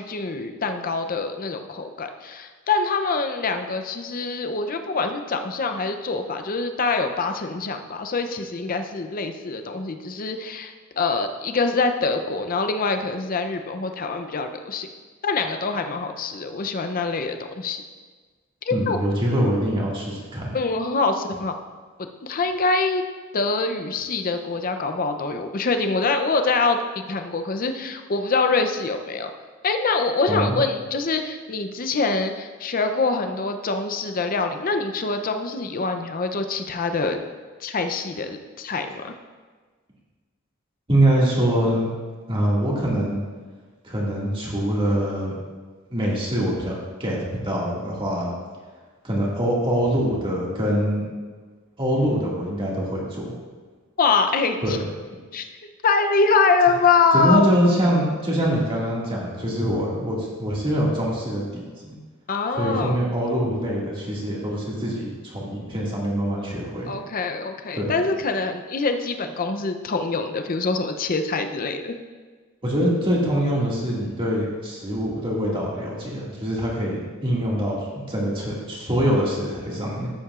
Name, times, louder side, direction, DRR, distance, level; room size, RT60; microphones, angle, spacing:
voice 1, 0.0-14.9 15.2-17.8 18.7-19.0 20.5-21.5 22.2-23.0 23.3-29.3 29.6-37.2 37.6-39.2 54.0-54.8 55.3-55.5 55.8-57.5 62.3-63.0 66.9-71.9, left 4 dB, 40° left, 7 dB, 0.6 m, -24 dB
voice 2, 18.7-20.6 30.3-30.6 40.9-41.9 42.3-43.2 43.8-45.4 45.9-48.3 49.0-51.0 51.8-53.3 54.6-54.7 57.1-61.9 62.6-66.9 67.7-67.9 72.6-80.1, equal, 25° right, -4 dB, 2.0 m, -24 dB
13.5 x 8.5 x 2.4 m, 1.4 s
head